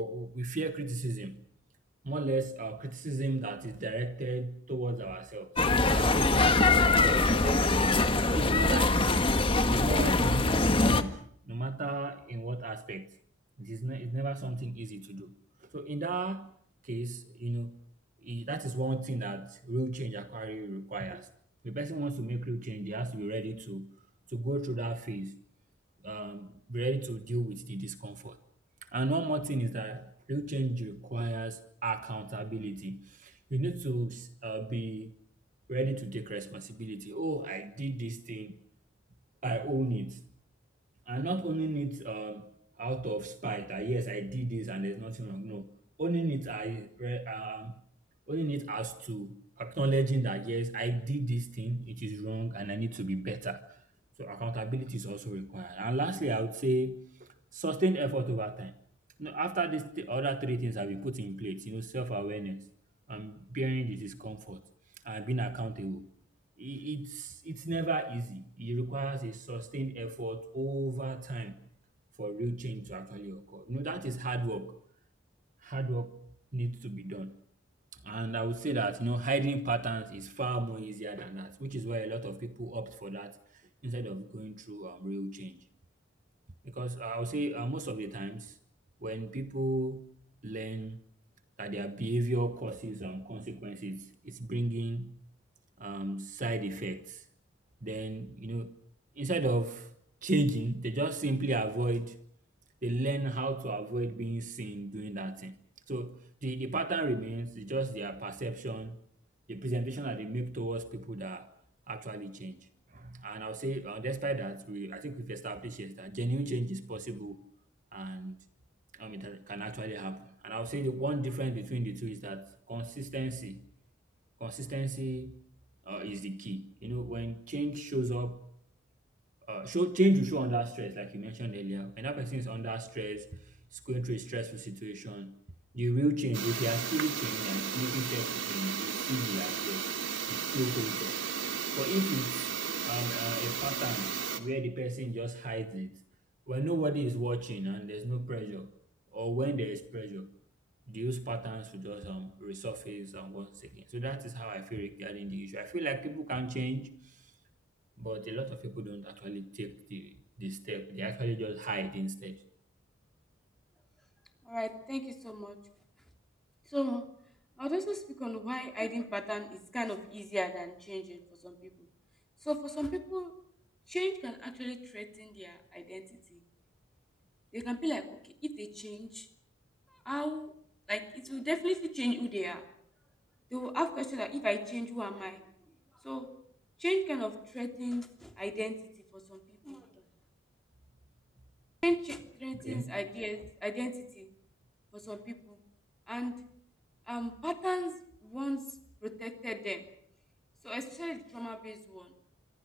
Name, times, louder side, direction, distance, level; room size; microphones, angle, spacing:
voice 1, 0.0-1.4 2.0-7.9 8.3-9.3 9.6-11.2 11.5-13.1 13.6-15.3 15.6-16.5 16.8-17.8 18.2-21.3 21.6-23.9 24.3-25.4 26.0-28.4 28.8-35.1 35.7-38.6 39.4-40.2 41.1-45.7 46.0-47.7 48.3-53.8 54.2-58.7 59.2-62.7 63.1-64.6 65.0-66.1 66.6-71.6 72.2-74.7 75.6-76.2 76.5-77.3 77.9-85.6 86.6-88.6 89.0-90.1 90.4-91.0 91.6-95.2 95.8-97.2 97.8-98.8 99.2-99.9 100.2-102.2 102.8-105.6 105.9-109.0 109.5-111.5 111.9-117.4 117.9-118.4 118.9-123.6 124.4-125.4 125.8-128.4 129.5-135.3 135.7-139.9 140.3-141.2 141.7-142.5 142.8-145.9 146.5-148.7 149.1-150.3 150.9-157.3 158.0-160.1 160.4-162.4 192.5-192.9, right 2 dB, 40° right, 1.2 m, -34 dB
sound 1, 5.6-11.0, left 3 dB, 25° left, 1.5 m, -24 dB
sound 2, 136.3-144.4, right 7 dB, 80° right, 2.7 m, -34 dB
voice 2, 164.4-165.6 166.7-167.0 167.6-171.9 172.4-173.3 173.9-176.0 176.3-176.4 177.5-179.3 180.0-180.5 180.9-182.6 183.5-185.4 186.0-186.3 186.8-188.8 189.1-189.9 191.8-194.3 194.9-195.6 196.1-196.3 197.1-198.6 199.0-199.8 200.6-202.1, equal, ahead, 3.1 m, -36 dB
26.5 x 25.0 x 6.3 m
head